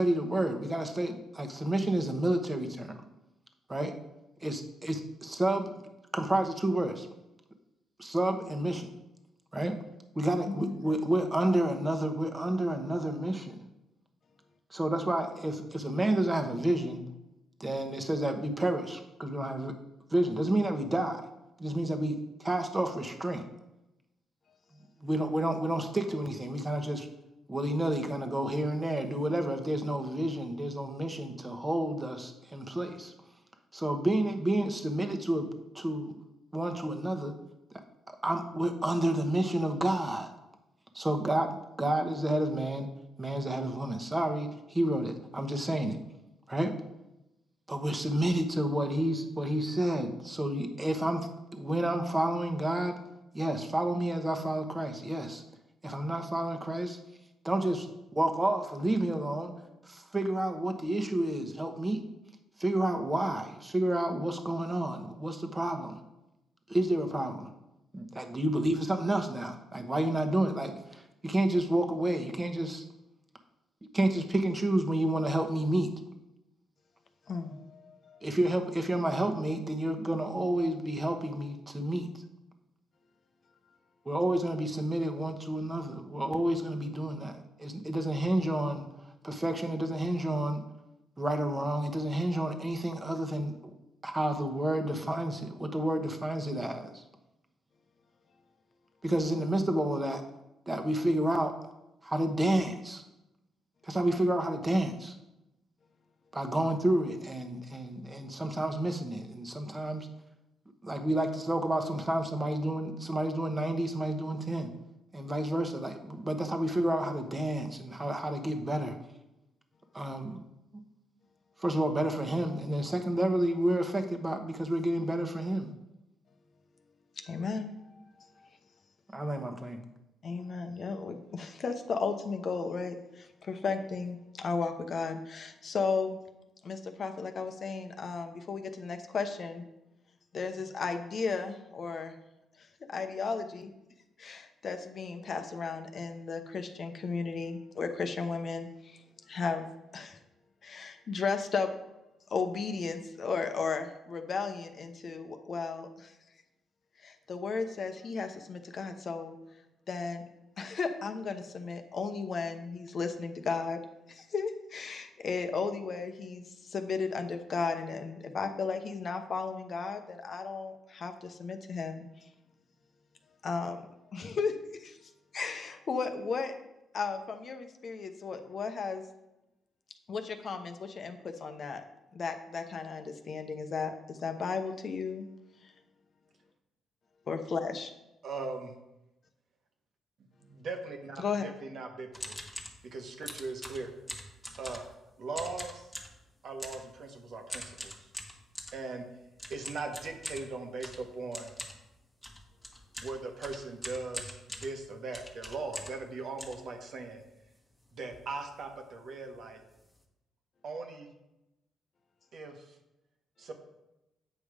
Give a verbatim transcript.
study the word. We gotta stay, like, submission is a military term, right? It's, it's sub, comprised of two words, sub and mission, right? We gotta, we, we're under another, we're under another mission. So that's why if, if a man doesn't have a vision, then it says that we perish because we don't have a vision. Doesn't mean that we die. It just means that we cast off restraint. We don't, we don't, we don't stick to anything. We kind of just willy-nilly kind of go here and there, do whatever. If there's no vision, there's no mission to hold us in place. So being being submitted to a, to one to another, I'm, we're under the mission of God. So God, God is the head of man, man's the head of woman. Sorry, he wrote it. I'm just saying it, right? But we're submitted to what he's what he said. So if I'm when I'm following God, yes, follow me as I follow Christ. Yes. If I'm not following Christ, don't just walk off and leave me alone. Figure out what the issue is. Help me. Figure out why. Figure out what's going on. What's the problem? Is there a problem? Like, do you believe in something else now? Like, why are you not doing it? Like, you can't just walk away. You can't just you can't just pick and choose when you want to help me meet. Mm. If you're help, if you're my helpmate, then you're gonna always be helping me to meet. We're always gonna be submitted one to another. We're always gonna be doing that. It's, it doesn't hinge on perfection. It doesn't hinge on right or wrong. It doesn't hinge on anything other than how the word defines it, what the word defines it as. Because it's in the midst of all of that that we figure out how to dance. That's how we figure out how to dance. By going through it and, and, and sometimes missing it. And sometimes, like we like to talk about, sometimes somebody's doing somebody's doing ninety, somebody's doing ten, and vice versa. Like, but that's how we figure out how to dance and how, how to get better. Um, first of all, better for him. And then secondarily, we're affected by because we're getting better for him. Amen. I like my plane. Amen. Yeah, that's the ultimate goal, right? Perfecting our walk with God. So, Mister Prophet, like I was saying, um, before we get to the next question, there's this idea or ideology that's being passed around in the Christian community where Christian women have dressed up obedience or, or rebellion into, well, the word says he has to submit to God, so then I'm going to submit only when he's listening to God and only when he's submitted under God. And then if I feel like he's not following God, then I don't have to submit to him. Um, what, what, uh, from your experience, what, what has, what's your comments, what's your inputs on that, that, that kind of understanding? Is that, is that Bible to you or flesh? Um, Definitely not. Definitely not biblical, because Scripture is clear. Uh, laws are laws, and principles are principles, and it's not dictated on based upon where the person does this or that. They're laws. That'd be almost like saying that I stop at the red light only if. So,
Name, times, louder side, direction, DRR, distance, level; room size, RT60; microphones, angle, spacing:
voice 1, 0.0-3.0 3.7-3.9 4.4-5.7 6.1-7.1 8.0-8.9 9.5-9.8 10.1-13.6 14.7-17.0 17.6-19.7 20.1-21.2 21.6-23.4 25.0-27.1 27.5-33.1 33.7-35.5 35.7-36.2 36.5-37.3 38.2-40.3 40.9-41.5 41.8-42.9 43.2-46.0 46.5-46.8 47.7-53.0 53.3-55.4 55.8-57.0 57.4-57.9 58.1-59.5 59.9-62.0 62.6-66.0 66.7-67.5 67.9-72.8 73.9-75.9 78.2-82.1 84.0-88.9 89.2-90.6 91.2-93.5 94.0-97.0 99.0-100.2 100.7-101.5 102.0-103.0 103.8-105.1 106.3-110.1 110.8-114.7 115.1-119.0 119.9-120.4 120.7-120.8 121.6-125.7 129.1-129.8, right 1 dB, 20° right, 5 dB, 1.1 m, -30 dB
voice 2, 77.3-78.2 127.2-128.5 130.2-136.2 136.6-139.6 140.3-142.1 142.6-143.7 144.2-149.7 149.9-150.2 150.6-151.7 152.3-156.1 157.0-159.4 159.9-160.2 160.6-163.8 164.1-172.1 173.4-173.8 174.1-176.5 176.9-179.0 180.1-181.8 182.1-185.3 185.6-185.7 187.3-187.9 191.2-191.4, left 5 dB, 50° left, 7 dB, 0.9 m, -35 dB
voice 3, 188.2-188.7 190.5-192.4 192.9-193.9 194.6-194.8 195.2-195.9 196.4-197.9 198.7-199.0 199.5-201.5 203.0-207.2 207.9-209.6 210.6-211.1 212.3-212.8 213.4-213.5, right 3 dB, 60° right, 4 dB, 1.3 m, -39 dB
sound 1, 192.1-192.8 193.3-195.0 195.3-196.2 196.6-196.9 197.5-198.8 199.4-206.1 206.4-207.2 207.7-207.8 208.0-208.3 208.5-208.7 209.3-209.4 209.7-210.0, equal, ahead, 1.4 m, -43 dB
8.5 x 5.4 x 4.9 m, 0.92 s
cardioid pair, 90°, 0 cm